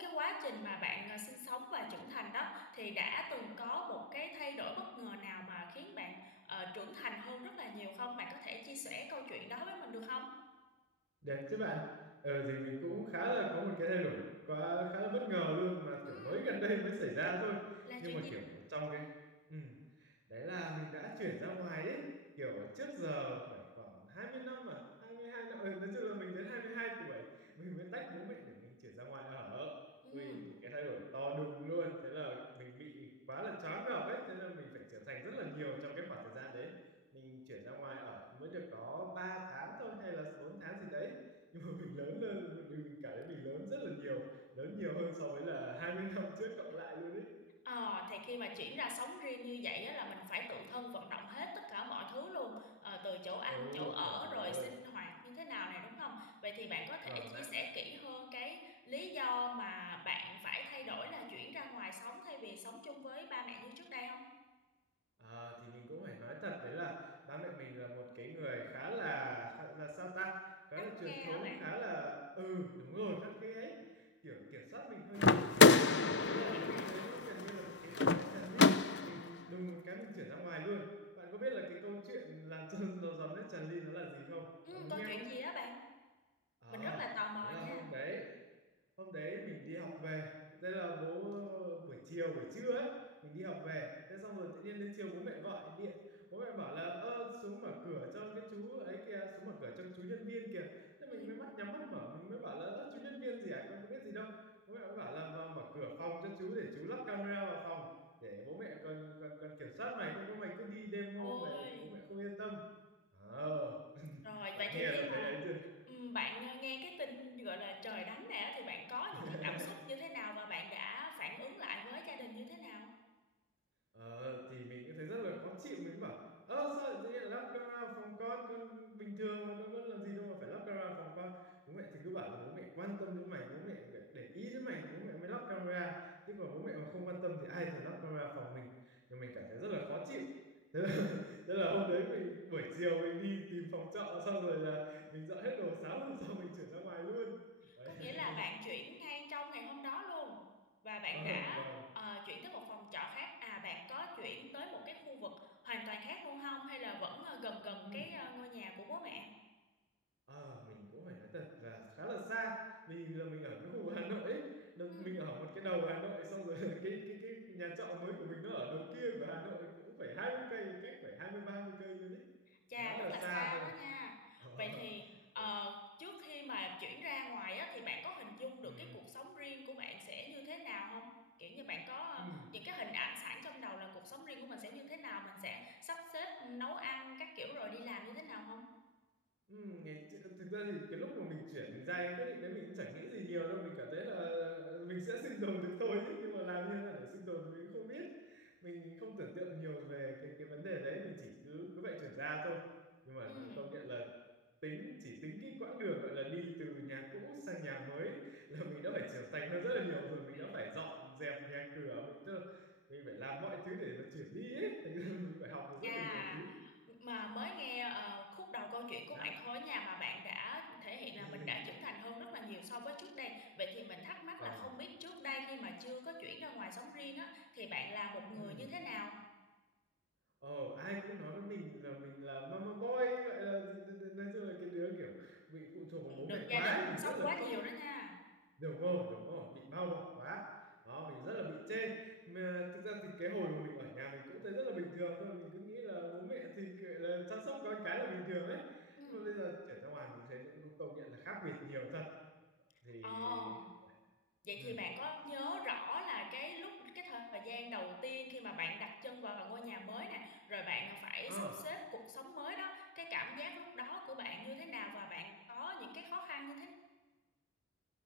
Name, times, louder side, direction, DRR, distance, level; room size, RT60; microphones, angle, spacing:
voice 1, 0.0-10.3 16.1-16.5 17.9-18.3 30.0-30.4 47.7-64.2 70.8-71.6 76.1-76.9 84.7-85.8 86.7-87.9 101.1-101.3 111.2-111.9 114.2-115.3 115.9-122.9 147.9-150.4 150.8-151.7 152.0-159.3 164.9-165.1 172.7-175.0 175.3-181.1 181.4-188.6 203.3-203.7 210.3-210.5 215.8-229.2 236.1-238.2 249.0-249.2 253.0-253.7 254.4-266.7, left 3 dB, 50° left, 7 dB, 5.5 m, -44 dB
voice 2, 11.2-11.8 12.2-19.1 19.5-19.7 20.0-22.0 22.4-29.7 30.1-36.7 37.1-41.1 41.5-44.2 44.5-47.3 53.5-54.7 57.1-57.5 65.2-75.9 76.3-78.7 79.0-80.9 81.2-85.2 86.6-87.0 87.4-88.2 89.0-92.9 93.2-104.3 104.7-107.9 108.2-112.6 113.1-114.2 114.6-115.6 119.2-119.7 123.9-126.2 126.5-140.3 140.7-147.3 147.8-148.4 151.1-151.8 157.9-158.0 160.3-162.6 162.9-172.2 172.8-173.7 174.4-174.8 178.7-179.0 182.2-182.4 189.5-202.6 203.1-204.1 204.6-216.5 219.1-219.3 221.2-221.5 224.4-224.7 228.4-228.7 230.4-237.6 238.6-240.4 240.8-252.1 252.8-253.5 254.6-254.8 261.3-261.5, right 1 dB, 70° right, 1 dB, 4.8 m, -43 dB
sound 1, 75.2-79.3, left 4 dB, 70° left, 0.9 m, -29 dB
30.0 x 25.5 x 7.7 m, 1.2 s
head